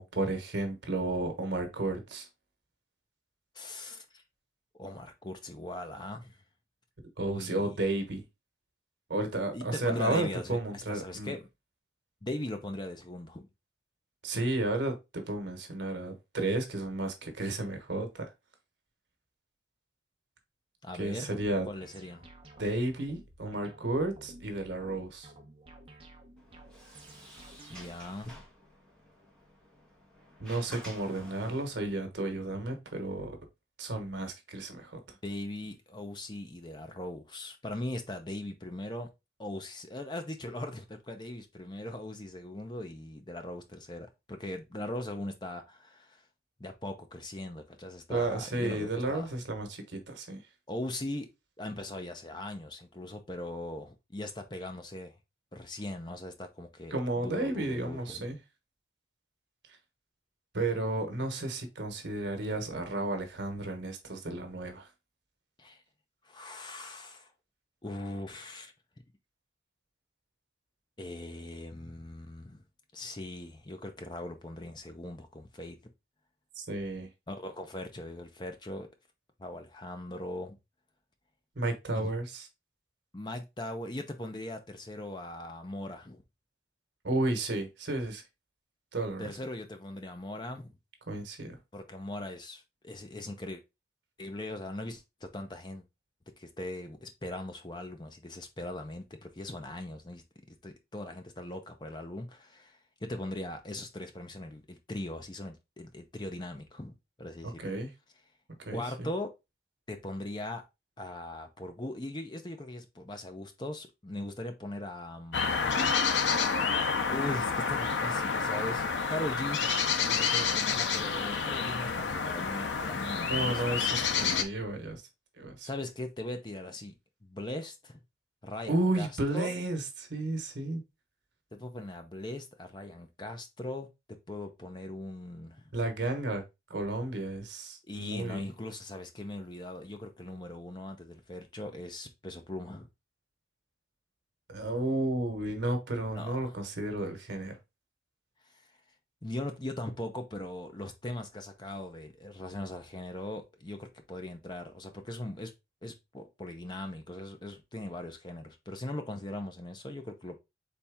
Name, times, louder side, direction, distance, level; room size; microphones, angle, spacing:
voice 1, 0.0-2.3 7.2-8.2 9.1-11.3 14.2-18.3 21.0-21.7 22.6-25.3 30.4-33.4 33.8-35.0 48.1-50.4 56.9-58.4 60.5-64.9 76.6-77.1 81.5-82.5 87.0-88.2 88.9-89.3 91.1-91.6 107.4-107.9 108.6-109.1 123.3-125.0 125.4-125.7 128.7-130.8 135.7-136.4 136.7-138.5 144.5-147.6, right 2 dB, 75° right, 1.2 m, -32 dB
voice 2, 3.5-4.2 4.8-6.4 7.2-7.8 9.5-11.4 12.2-13.5 20.8-21.4 21.7-22.3 27.7-28.4 35.2-39.1 39.4-46.2 46.6-49.3 50.7-51.3 51.6-55.1 55.5-58.2 65.6-65.8 66.2-67.3 67.8-68.7 71.0-72.6 72.9-75.8 77.3-78.9 79.4-80.6 81.9-82.1 83.1-86.2 89.2-90.8 91.7-93.6 94.2-95.9 96.4-100.2 100.5-107.6 108.7-109.3 109.9-110.6 111.0-115.8 117.1-119.7 120.0-123.6 125.6-126.9 127.2-128.0 128.4-129.1 129.3-129.5 131.5-133.9 134.3-135.7 137.9-142.9 146.1-146.5 148.4-148.7 149.2-155.5 155.8-160.4, left 1 dB, 25° left, 0.7 m, -40 dB
sound 1, 21.4-28.2, right 1 dB, 30° right, 0.9 m, -53 dB
Sliding door, 26.4-31.9, equal, 5° left, 1.5 m, -52 dB
sound 2, 115.3-124.4, left 5 dB, 80° left, 0.6 m, -29 dB
4.3 x 3.4 x 3.4 m
head